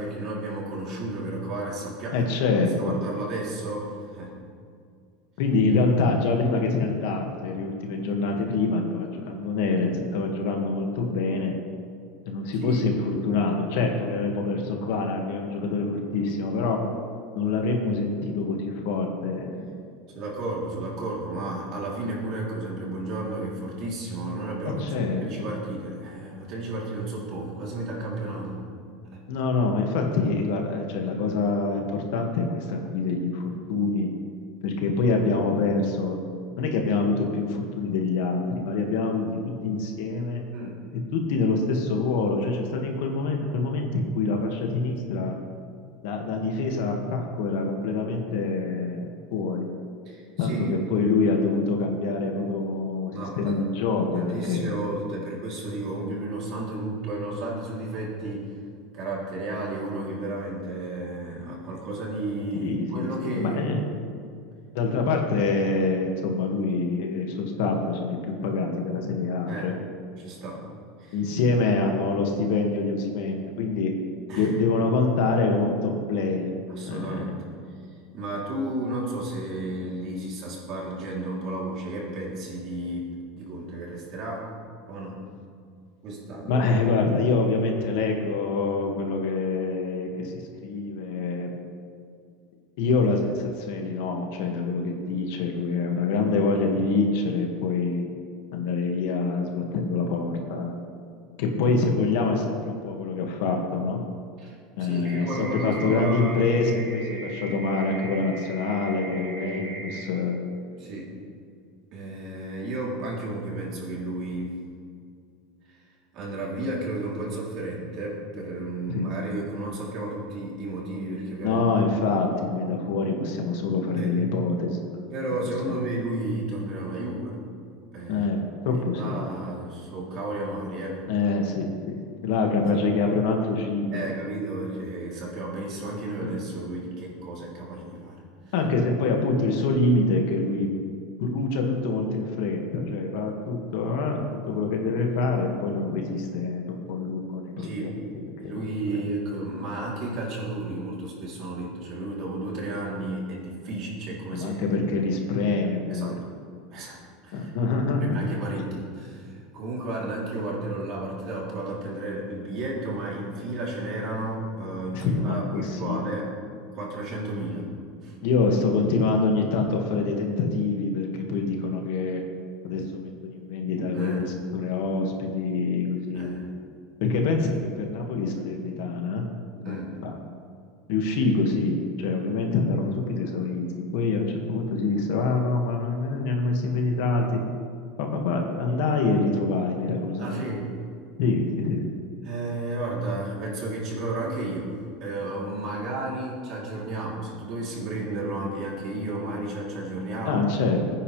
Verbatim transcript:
che non abbiamo conosciuto, che lo Coare sappiamo, Eh basta certo. guardarlo adesso. Eh, Quindi in realtà già prima che si andasse, le ultime giornate prima, andava, gio- Annonere stava giocando molto bene, se non si fosse sì, infortunato, certo che avremmo perso Kvara, che è un giocatore fortissimo, però non l'avremmo sentito così forte. sono d'accordo, sono d'accordo, ma alla fine pure, ecco, sempre Buongiorno che è fortissimo, noi Eh l'abbiamo visto in tredici certo. partite, eh, ma tredici partite non so poco, quasi metà campionato. Eh, No, no, ma infatti, guarda, cioè, la cosa importante è questa qui degli infortuni, perché poi abbiamo perso, non è che abbiamo avuto più infortuni degli altri, ma li abbiamo avuti tutti insieme mm, e tutti nello stesso ruolo, cioè c'è stato in quel momento, quel momento in cui la fascia sinistra, da, da difesa all'attacco era completamente fuori, tanto che sì, poi lui ha dovuto cambiare proprio ma sistema di tan- gioco, tantissime perché volte, per questo dico, comunque lui nonostante tutto e nonostante i suoi difetti caratteriali, è uno che veramente eh, ha qualcosa di sì, sì, quello sì, ma che... eh, d'altra parte, insomma, lui e il suo staff sono i più pagati della Serie A, cioè Eh, ci sta. insieme hanno lo stipendio di Osimhen, quindi de- devono contare come un top player. Eh, Assolutamente. Ma tu non so se lì si sta spargendo un po' la voce, che pensi di, di Conte che resterà o no quest'anno? ma eh, guarda, io ovviamente leggo quello che, che si scrive. Io ho la sensazione di no, cioè da quello che dice, lui ha una grande voglia di vincere e poi andare via sbattendo la porta, che poi se vogliamo è sempre un po' quello che ha fatto, no? Sì, Eh, più ha sempre quando fatto grandi trova... imprese e poi si è lasciato male anche con la nazionale, con la Juventus. Sì, Eh, io anche comunque penso che lui andrà via, credo che un po' insofferente, per, Sì. magari ecco, non sappiamo tutti i motivi, perché No, ovviamente... infatti, noi da fuori possiamo solo fare delle eh, ipotesi, ma però non secondo so. me lui tornerà alla Juve Eh, eh, e purtroppo sì. là so cavoli amari, eh. Eh sì, sì, sì. Là capace che apre un altro Eh, ciclo. capito? Perché sappiamo benissimo anche noi adesso lui di che cosa è capace di fare. Anche se poi appunto il suo limite è che lui brucia tutto molto in fretta, cioè fa tutto, ah, tutto quello che deve fare e poi non resiste dopo a lungo nei Sì, progetti, perché lui, comunque ecco, ma anche i calciatori molto spesso hanno detto, cioè lui dopo due o tre anni è difficile, cioè come ma anche se... perché li spreme pure. Esatto, esatto, ne prende anche parecchio. Comunque guarda, anche io guarderò la partita, ho provato a prendere il biglietto, ma in fila ce n'erano, eh, in fila Ma sì, virtuale, quattrocentomila. io sto continuando ogni tanto a fare dei tentativi perché poi dicono che adesso mettono in vendita le Eh, sedute ospiti, così. eh, Perché pensa che per Napoli Salernitana, due eh, anni fa, riuscì così, cioè ovviamente andarono subito esauriti. Poi a un certo punto si disse, ah no, ma non ne hanno messi in vendita altri. Pa, pa, pa, andai e li trovai ah sì? miracolosamente. Sì, sì, sì, sì. Eh, guarda, penso che ci proverò anche io. Eh, magari ci aggiorniamo, se tu dovessi prenderlo anche, anche io, magari ci, ci Ah, aggiorniamo. certo.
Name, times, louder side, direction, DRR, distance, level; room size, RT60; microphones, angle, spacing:
voice 1, 0.0-2.2 2.8-4.4 12.6-12.8 20.1-28.6 29.1-29.2 40.5-40.8 50.1-50.8 53.1-53.6 54.1-58.5 58.9-63.8 69.5-69.7 70.2-70.6 71.0-71.2 74.3-74.5 76.7-77.3 78.1-84.5 84.9-85.2 86.0-86.7 104.4-106.4 109.5-109.8 110.8-111.1 111.9-114.6 115.7-115.8 116.1-121.6 123.9-124.1 125.1-127.4 127.9-128.3 128.7-131.0 133.9-138.2 147.6-147.9 148.4-155.3 155.9-156.2 156.7-157.5 158.0-166.3 166.7-167.7 168.0-168.1 173.9-174.3 176.1-176.4 179.6-179.9 190.2-190.7 192.2-194.7 195.0-200.9, right 2 dB, 40° right, -3 dB, 3.4 m, -33 dB
voice 2, 2.1-2.9 5.4-11.5 12.3-16.8 17.4-19.7 24.7-25.2 29.3-34.1 34.6-36.2 36.6-40.4 41.1-45.3 46.0-49.0 49.3-49.7 50.4-54.7 62.6-64.0 64.7-68.2 68.4-69.8 71.1-73.9 74.4-76.5 76.8-77.2 86.5-91.5 92.8-98.0 98.5-100.8 101.4-104.0 104.8-110.4 118.9-119.1 121.4-125.0 125.7-125.8 128.1-128.4 128.7-129.1 131.1-132.0 132.2-134.1 136.2-136.3 138.5-140.8 141.2-147.9 148.4-148.5 154.3-156.2 157.3-158.2 164.9-166.0 168.2-172.2 172.6-174.3 174.5-176.3 177.0-179.2 179.6-179.8 180.0-180.2 180.9-183.7 183.9-187.4 188.0-190.4 191.2-191.9 200.3-200.8, left 3 dB, 70° left, 2 dB, 2.0 m, -25 dB
sound 1, 105.0-110.1, right 2 dB, 20° right, 2.6 m, -40 dB
22.0 x 9.7 x 3.4 m, 2.2 s
supercardioid pair, 165°, 0 cm